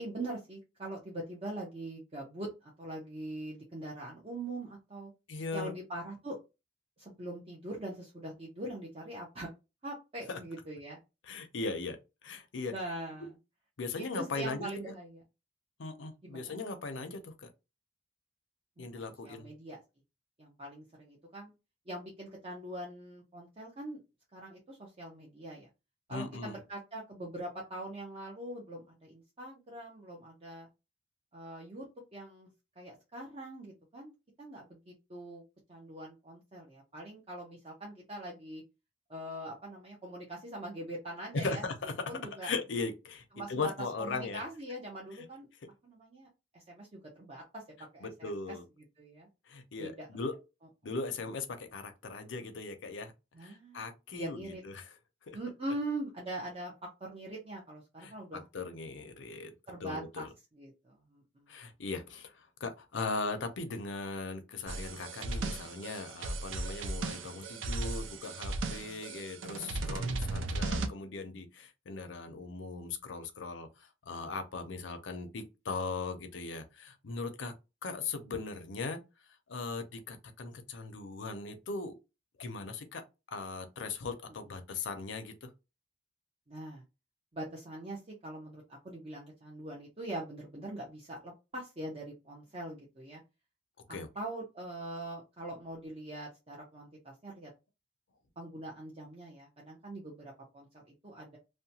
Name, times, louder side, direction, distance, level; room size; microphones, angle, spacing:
voice 1, 0.0-2.5 2.8-5.1 5.5-6.4 7.0-9.5 9.8-11.0 12.7-13.3 13.9-15.2 16.2-16.6 18.8-19.8 20.4-21.5 21.9-24.0 24.3-25.7 26.1-30.7 31.3-31.9 32.1-32.5 32.8-34.1 34.4-35.4 35.7-38.6 39.1-41.6 42.1-42.5 43.3-43.7 44.0-45.5 45.8-46.3 46.5-47.6 47.9-48.6 49.0-49.3 49.8-50.2 53.3-54.6 55.3-56.7 57.0-58.4 59.7-60.3 60.5-61.5 68.9-69.0 86.5-86.8 87.3-93.2 93.9-97.5 98.4-101.4, right 1 dB, 30° right, 0.6 m, -42 dB
voice 2, 5.3-5.7 10.3-10.4 11.3-12.0 12.2-12.7 13.8-14.7 15.8-17.5 18.8-19.5 26.1-26.6 41.3-41.9 42.4-44.4 48.0-48.6 49.5-50.4 50.8-53.1 53.4-54.9 55.3-55.4 58.0-59.5 59.8-60.3 61.5-77.5 77.8-79.0 79.5-82.0 82.4-83.0 83.3-85.5 93.9-94.1, left 3 dB, 75° left, 0.6 m, -39 dB
sound 1, 64.7-70.9, right 2 dB, 85° right, 0.5 m, -36 dB
2.8 x 2.1 x 2.7 m
head